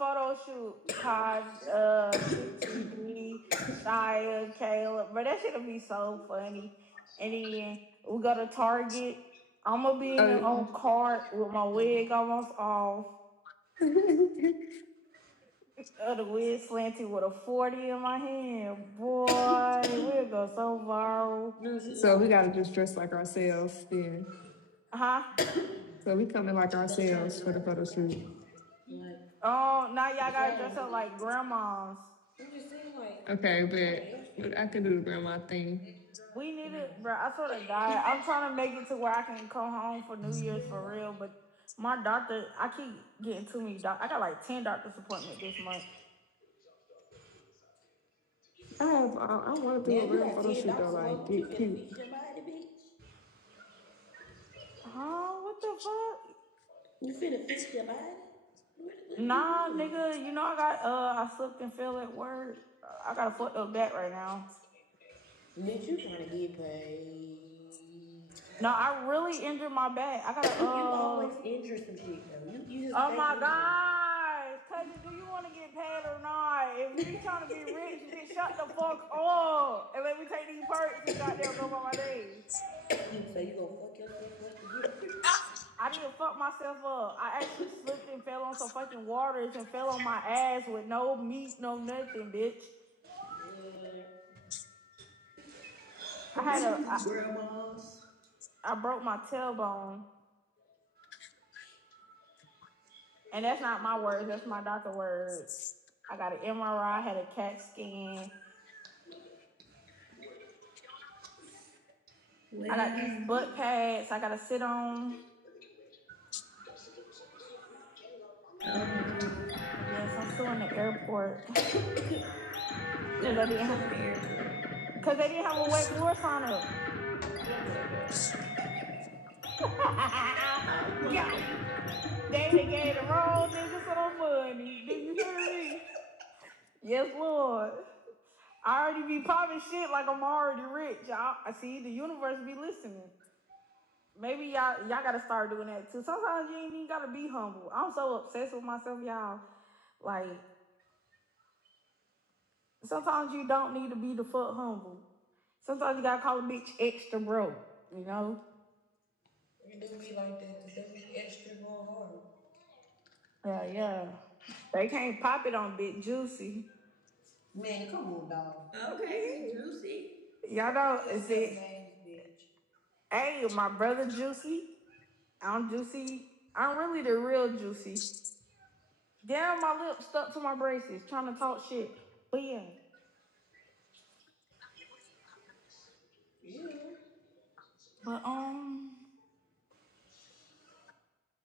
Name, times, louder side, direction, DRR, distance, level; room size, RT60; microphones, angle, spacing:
voice 1, 0.0-0.8 1.0-2.2 3.1-3.4 3.9-6.9 7.2-7.8 8.0-9.2 9.6-13.1 16.0-21.5 24.9-25.3 29.4-32.0 36.3-41.3 41.8-45.8 54.8-56.2 59.2-62.6 62.8-64.4 68.6-71.3 72.9-77.9 78.2-82.2 85.8-87.4 87.9-92.7 96.4-97.0 98.6-100.0 103.3-105.5 106.1-108.3 112.7-115.2 119.9-121.5 123.2-123.8 125.0-126.6 129.6-130.6 131.0-131.5 132.3-135.7 136.4-136.5 136.8-137.9 138.4-143.1 144.2-149.4 150.0-150.4 152.8-155.0 155.7-157.6 157.9-158.4 163.4-164.2 164.7-166.6 168.9-169.6 170.4-171.5 173.1-174.6 175.4-176.2 176.5-178.0 179.2-181.9 182.3-182.8 188.0-189.0, right 2 dB, 10° right, 8 dB, 0.3 m, -33 dB
voice 2, 0.8-1.7 2.1-4.3 6.1-6.6 6.9-7.4 8.4-8.5 9.3-9.4 10.1-10.6 11.1-11.3 11.7-12.0 18.7-18.8 19.3-19.6 19.8-20.1 21.0-21.2 21.6-22.4 23.3-23.9 24.2-25.0 25.3-26.1 26.8-29.2 30.2-31.3 32.4-33.3 33.8-34.9 35.8-37.1 37.5-39.0 39.3-39.4 39.9-40.0 40.5-40.9 43.4-43.7 46.4-47.9 48.5-48.9 49.4-52.9 53.5-55.3 56.7-58.3 58.8-59.9 61.8-62.1 62.4-62.6 63.4-63.8 64.7-65.3 65.5-68.6 70.4-73.7 76.9-78.2 81.1-82.5 82.9-85.1 87.4-88.1 93.3-95.8 100.6-100.8 101.2-101.3 101.6-101.8 102.2-102.6 103.1-103.5 103.8-104.6 106.6-106.7 109.1-109.5 109.7-110.6 111.4-111.7 115.1-116.0 116.6-119.0 119.7-120.8 121.5-123.3 124.9-125.2 127.2-127.5 159.6-162.9 163.5-163.7 164.4-164.8 166.7-168.7 170.6-172.3 181.2-181.3 185.7-187.1 187.4-187.5 187.8-188.1 189.2-189.3 190.1-190.9, left 2 dB, 50° left, 5 dB, 1.3 m, -41 dB
voice 3, 13.8-14.5 22.0-24.3 26.1-28.1 33.3-34.0 34.4-35.8 48.8-50.5 50.8-51.8 85.2-85.4 88.5-88.6 94.5-94.6 101.6-101.7 110.9-111.1 116.3-116.4 128.1-128.3 178.0-178.1, left 4 dB, 70° left, 14 dB, 0.5 m, -29 dB
voice 4, 23.9-24.5 27.1-27.2 32.4-32.9 34.1-34.2 40.2-40.6 44.0-44.1 45.1-46.0 47.1-47.4 48.6-49.0 53.0-55.1 57.5-57.6 62.9-63.2 65.1-65.7 68.3-68.8 72.0-73.1 74.8-76.1 78.4-78.6 80.6-81.0 82.5-82.9 84.1-85.3 85.8-86.0 88.8-88.9 89.7-90.2 91.8-92.2 93.0-93.8 95.0-95.1 95.4-98.1 101.0-101.1 101.6-102.2 102.5-103.4 106.7-106.8 108.1-111.8 112.1-113.5 116.1-118.0 118.6-120.8 123.0-124.6 127.1-129.6 130.4-132.2 133.3-133.4 134.0-134.2 134.7-136.0 138.5-138.7 143.5-143.6 161.2-161.3 164.5-164.6 168.7-170.1 174.4-174.6 174.9-175.0 178.5-178.7 183.5-183.6 184.5-186.0 186.6-186.7 188.0-188.3 189.7-190.9, right 2 dB, 55° right, 4 dB, 1.6 m, -43 dB
sound 1, 118.6-134.3, left 2 dB, 85° left, 3.4 m, -38 dB
12.5 x 5.1 x 6.6 m, 1.3 s
head